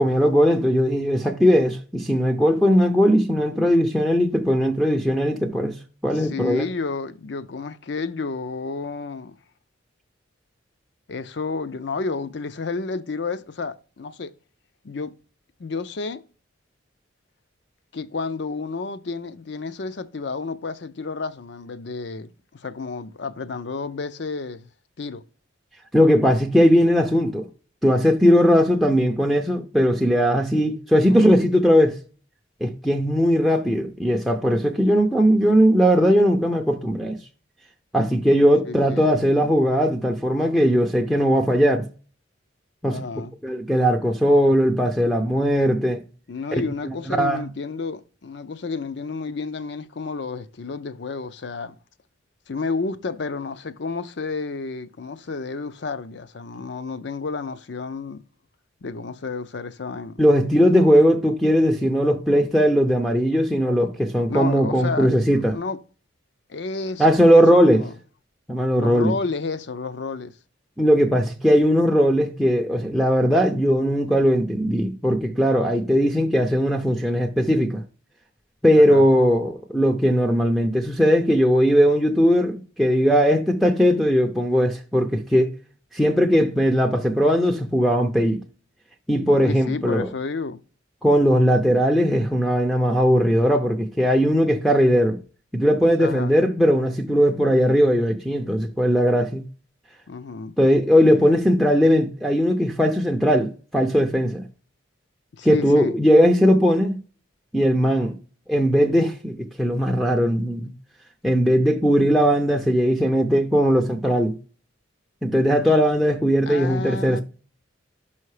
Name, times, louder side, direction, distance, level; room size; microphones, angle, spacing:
voice 1, 0.0-5.8 6.0-6.6 25.9-27.5 27.8-32.0 32.6-37.2 37.9-41.9 42.8-43.0 43.4-46.0 46.8-47.4 60.2-65.5 67.0-67.8 68.5-69.1 70.8-77.8 78.6-85.5 85.9-88.4 89.1-90.1 91.0-95.2 95.5-99.4 100.6-104.4 105.4-107.0 107.5-108.2 108.5-110.7 111.2-114.3 115.2-117.2, equal, ahead, 0.5 m, -19 dB
voice 2, 6.1-9.3 11.1-14.3 14.8-15.1 15.6-16.2 17.9-24.7 25.0-25.2 31.1-31.3 38.6-39.2 42.8-43.3 46.3-51.8 52.5-58.2 58.8-60.2 64.3-65.8 66.5-67.9 68.8-70.3 78.8-79.1 89.4-90.6 96.0-96.3 100.1-100.5 105.3-105.9 116.5-117.2, left 4 dB, 55° left, 0.5 m, -31 dB
5.7 x 4.8 x 4.8 m
head